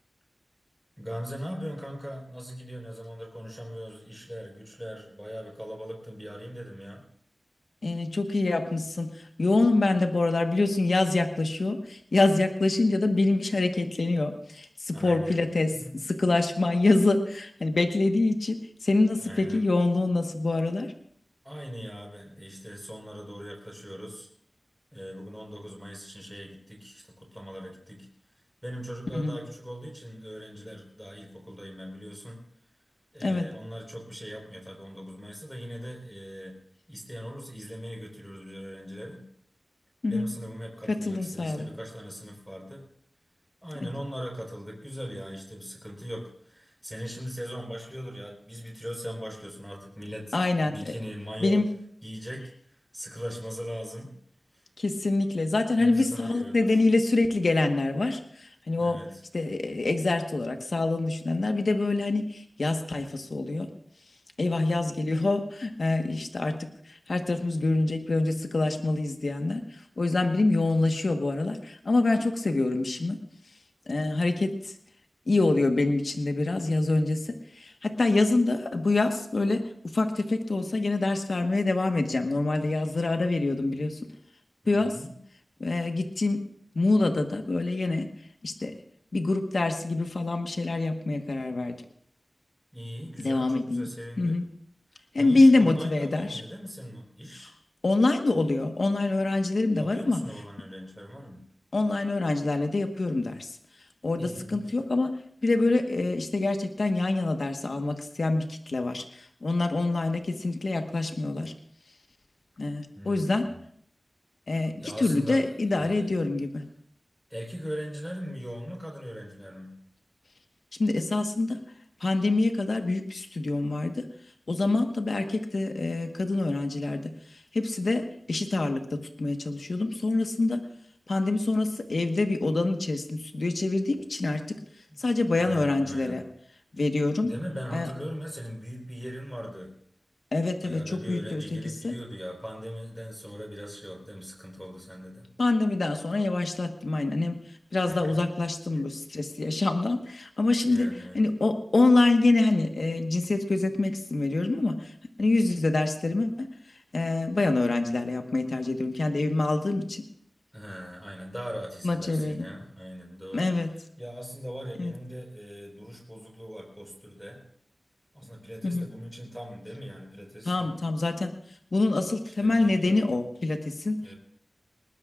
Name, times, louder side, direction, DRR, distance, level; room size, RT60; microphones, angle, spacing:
voice 1, 1.0-7.0 14.9-15.4 15.7-15.9 19.2-19.6 21.4-24.3 24.9-28.1 28.6-32.4 33.1-36.6 36.9-39.2 40.1-42.9 43.6-50.4 50.6-51.6 52.0-54.2 54.5-54.7 55.8-56.8 58.8-59.2 84.6-85.2 92.7-94.4 94.9-97.5 99.7-101.4 104.2-104.9 113.0-113.7 114.8-116.2 117.3-119.8 134.9-135.1 135.3-136.3 137.2-139.7 140.6-145.3 147.9-148.2 148.7-148.8 150.7-151.2 160.5-163.6 164.0-167.4 168.1-170.8 172.3-173.1 174.0-174.2, equal, ahead, 0 dB, 4.3 m, -40 dB
voice 2, 7.8-20.9 29.1-29.4 33.2-33.5 40.0-40.3 40.9-41.7 43.8-43.9 50.3-50.8 51.4-51.6 54.8-59.0 59.3-63.7 64.4-73.2 73.9-74.7 75.3-84.0 84.7-84.9 85.6-86.4 86.7-88.1 88.4-88.7 89.1-91.7 93.2-93.9 94.2-94.4 95.1-96.4 97.8-100.2 101.7-103.6 104.0-105.2 105.4-111.5 112.6-113.4 114.5-116.6 120.8-121.6 122.0-124.0 124.5-130.6 131.1-134.6 135.0-136.2 136.7-137.3 137.7-137.9 140.3-141.9 145.4-147.4 147.7-154.9 155.2-156.5 156.9-160.0 161.8-162.5 163.3-163.7 164.8-164.9 168.6-168.9 170.4-171.4 171.7-174.0, left 2 dB, 80° left, 5 dB, 1.3 m, -26 dB
20.5 x 19.5 x 2.5 m, 0.66 s
wide cardioid pair, 75°, 0 cm